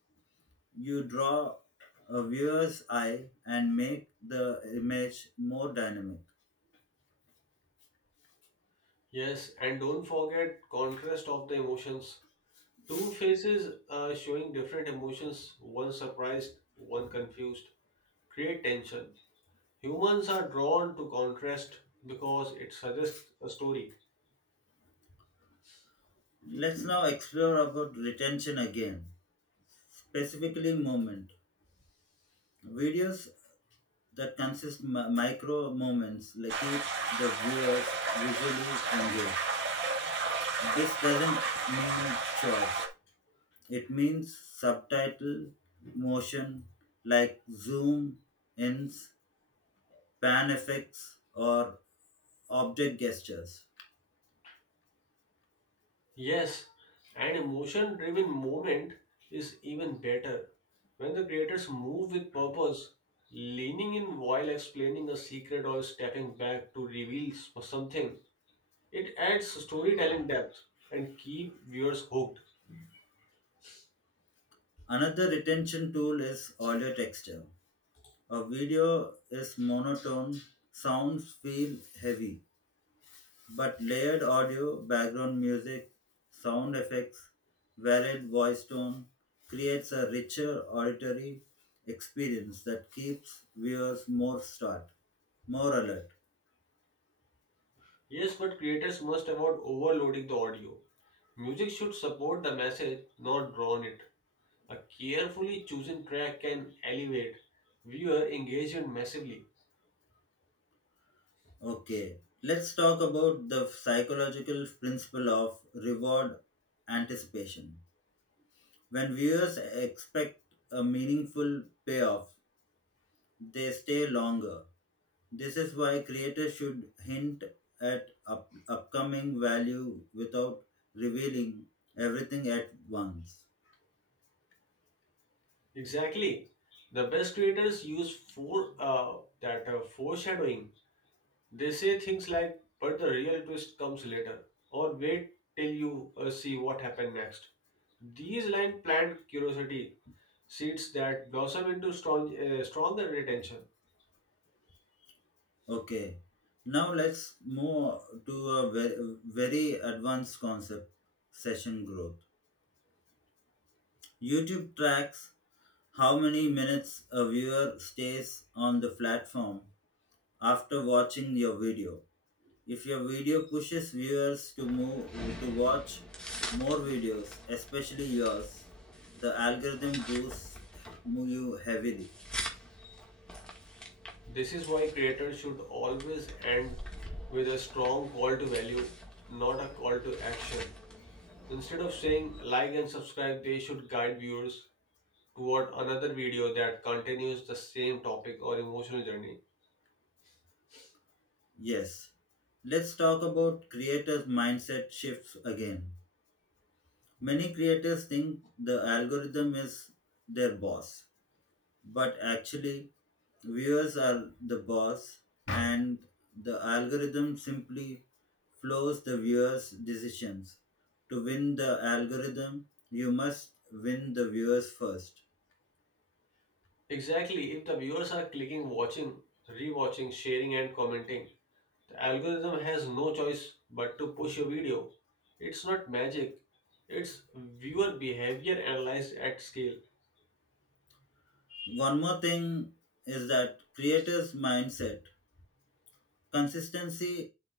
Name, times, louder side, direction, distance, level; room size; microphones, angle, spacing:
voice 1, 0.7-1.5 2.1-6.2 12.9-13.1 20.2-20.4 23.0-23.2 26.4-29.1 30.1-31.3 32.6-33.3 34.2-36.8 37.1-39.3 40.6-41.4 41.7-42.9 43.7-45.5 45.8-46.6 47.0-48.2 48.6-49.1 50.2-51.7 52.5-53.6 69.9-70.2 72.7-72.9 74.9-77.5 78.3-80.5 80.7-82.4 83.5-85.8 86.4-87.1 87.8-89.0 89.5-91.4 91.9-94.8 95.5-96.0 111.6-112.1 112.4-116.4 116.9-117.7 118.9-120.3 120.7-122.2 123.4-124.6 125.3-127.5 127.8-130.6 130.9-131.6 132.0-133.2 155.7-156.2 156.7-160.8 161.3-162.1 164.2-165.3 165.9-169.6 170.4-172.0 172.7-176.0 176.5-178.6 179.2-182.1 182.8-182.9 201.6-202.1 202.6-205.9 207.2-209.8 210.3-211.0 211.8-212.9 213.4-215.1 215.5-216.0 216.3-218.0 218.6-220.4 221.1-222.6 222.9-225.1 241.7-242.7 243.1-245.0 246.3-247.2, left 2 dB, 70° left, 2.2 m, -32 dB
voice 2, 9.1-12.2 12.9-16.5 16.8-17.6 18.4-19.1 19.8-21.8 22.0-23.9 54.4-54.5 56.2-56.7 57.1-58.9 59.3-60.4 61.0-62.9 63.3-68.1 68.9-70.5 70.9-72.3 73.6-73.8 98.1-100.8 101.4-103.9 104.7-107.4 107.8-109.4 135.7-136.4 136.9-140.7 141.5-144.4 144.7-145.3 145.6-147.4 148.0-149.9 150.5-153.6 184.3-186.8 187.3-188.9 189.3-190.7 191.5-194.6 195.4-199.3 200.7-200.8 226.9-229.2 229.5-231.3 231.9-234.9 235.4-236.3 236.9-239.8 241.5-241.8, right 1 dB, 40° left, 5.3 m, -33 dB
sound 1, 36.5-42.9, right 4 dB, 60° right, 1.8 m, -32 dB
sound 2, 174.6-192.4, equal, 5° left, 1.9 m, -45 dB
8.5 x 7.5 x 2.5 m
head